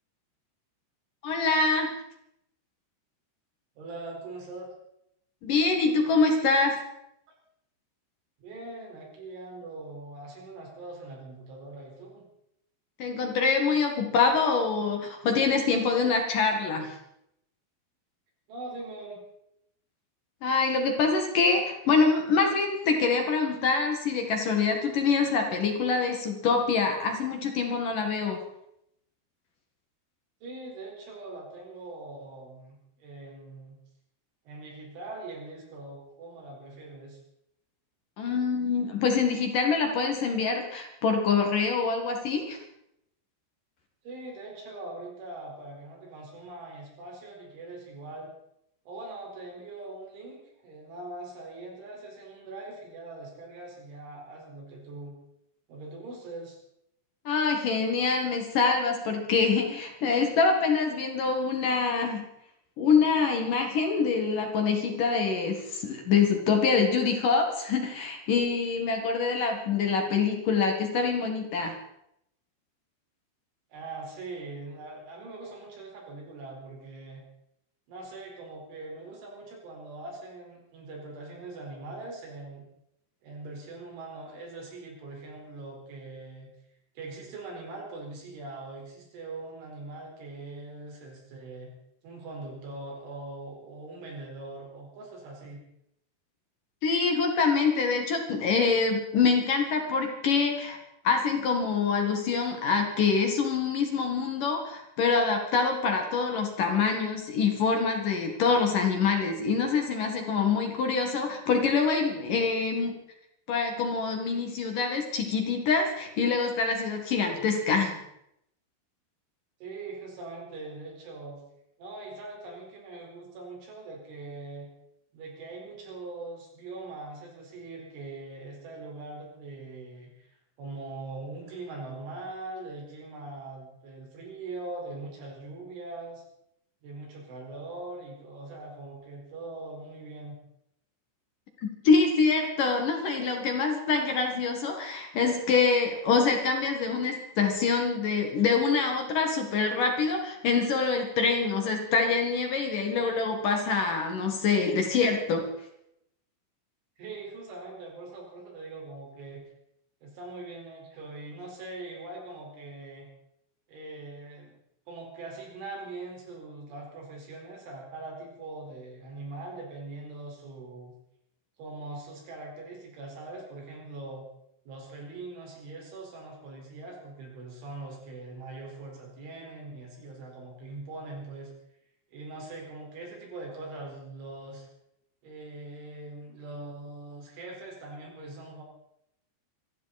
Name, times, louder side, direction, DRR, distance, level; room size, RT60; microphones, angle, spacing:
voice 1, 1.2-1.9 5.4-6.8 13.0-16.9 20.4-28.4 38.2-42.6 57.3-62.3 62.8-71.7 96.8-100.8 101.0-113.0 113.5-118.0 141.8-155.5, left 5 dB, 55° left, 3 dB, 3.0 m, -25 dB
voice 2, 3.8-4.7 8.4-12.2 18.5-19.2 30.4-33.8 34.5-37.2 44.0-48.3 48.9-55.2 55.7-56.6 73.7-77.2 77.9-82.7 83.2-86.5 87.0-91.7 92.0-95.6 119.6-121.4 121.8-124.7 125.1-130.3 130.6-136.2 136.8-140.4 157.0-159.4 160.0-163.1 163.7-164.6 164.9-170.9 171.6-174.3 174.7-181.5 182.1-184.7 185.2-188.6, right 2 dB, 85° right, -1 dB, 7.0 m, -42 dB
26.5 x 13.0 x 4.2 m, 0.78 s
omnidirectional pair, 5.3 m